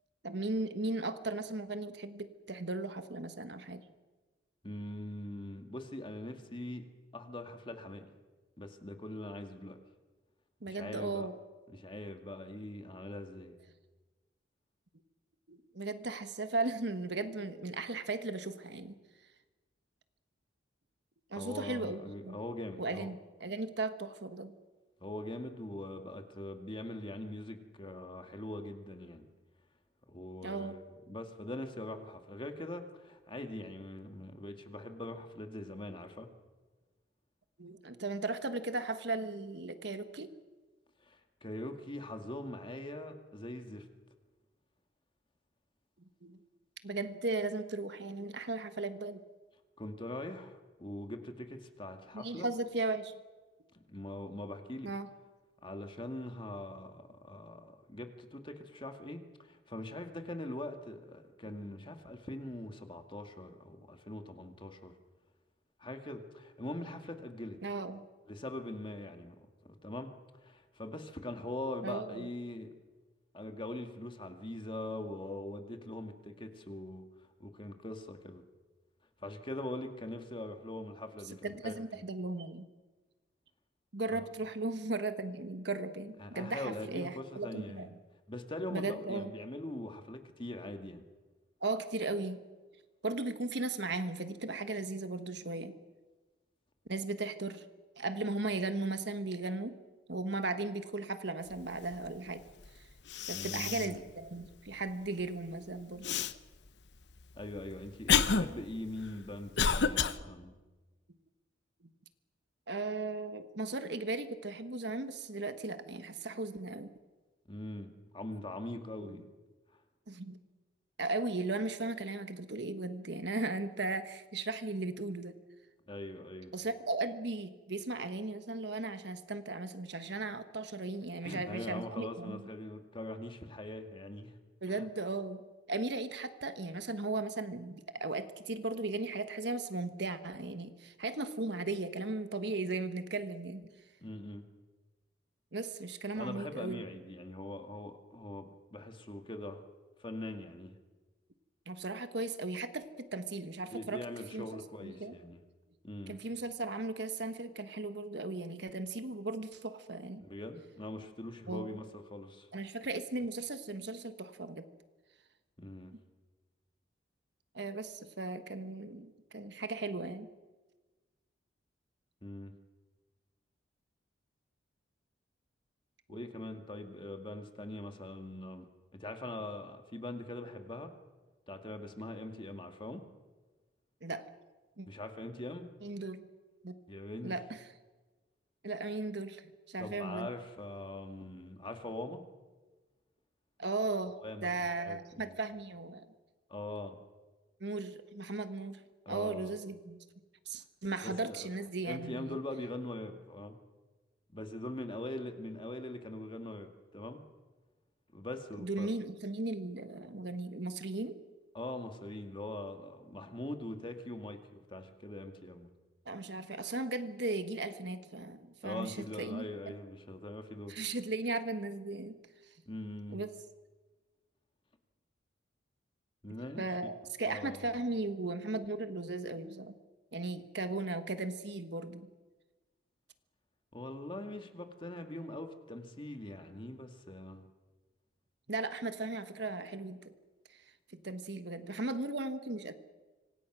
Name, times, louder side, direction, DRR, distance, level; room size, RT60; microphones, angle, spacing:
voice 1, 0.2-3.8 10.6-11.4 15.5-18.9 21.3-22.4 22.8-24.5 30.4-30.7 37.6-40.3 46.2-46.4 46.8-49.2 52.1-53.1 54.8-55.1 61.4-61.6 67.6-68.0 71.8-72.3 81.4-82.7 83.9-87.9 88.7-89.3 91.6-92.4 93.0-95.8 96.9-97.6 98.0-99.8 100.1-102.4 103.3-106.2 112.7-116.9 119.0-119.2 120.1-120.4 121.0-125.4 126.5-132.4 134.6-135.4 135.7-143.7 145.5-146.8 151.7-154.0 154.3-154.5 154.8-155.1 156.1-160.2 161.5-161.8 162.5-164.7 167.5-170.3 176.1-176.2 184.0-184.2 184.8-184.9 185.8-186.2 186.6-186.8 187.2-187.4 188.6-190.3 193.6-194.1 194.4-196.0 197.6-198.8 199.1-200.0 200.5-202.4 208.6-211.2 216.0-219.7 220.7-222.1 223.1-223.3 226.6-229.7 230.1-232.1 238.5-240.0 240.9-242.7, right 3 dB, 60° right, 10 dB, 1.4 m, -37 dB
voice 2, 4.6-6.9 7.1-8.1 8.6-9.8 10.7-11.3 11.7-13.6 21.3-23.1 25.0-29.3 30.1-36.3 41.0-43.9 49.8-52.5 53.7-54.9 55.6-64.9 65.8-67.6 68.3-70.1 70.4-72.7 73.3-78.4 79.2-82.0 84.1-84.3 86.2-87.9 88.3-91.0 103.3-104.0 107.3-110.5 117.5-119.3 125.9-126.5 131.2-134.4 134.7-134.8 144.0-144.4 146.1-149.6 150.0-150.8 153.7-155.4 155.8-156.2 160.2-162.5 165.6-165.9 172.2-172.5 176.1-180.9 181.5-183.0 184.9-185.7 186.9-187.3 189.8-192.2 194.2-195.4 196.5-197.0 199.1-199.5 201.0-201.5 201.8-203.6 204.3-207.2 208.1-208.9 211.5-215.7 218.6-220.7 222.7-223.2 226.2-226.7 227.3-227.8 233.7-237.4, left 1 dB, 25° left, 6 dB, 2.0 m, -42 dB
Cough, 102.6-102.7 103.1-104.0 104.4-104.5 106.0-106.3 107.1-110.2, left 6 dB, 65° left, 1.0 m, -30 dB
26.0 x 25.0 x 6.2 m, 1.2 s
head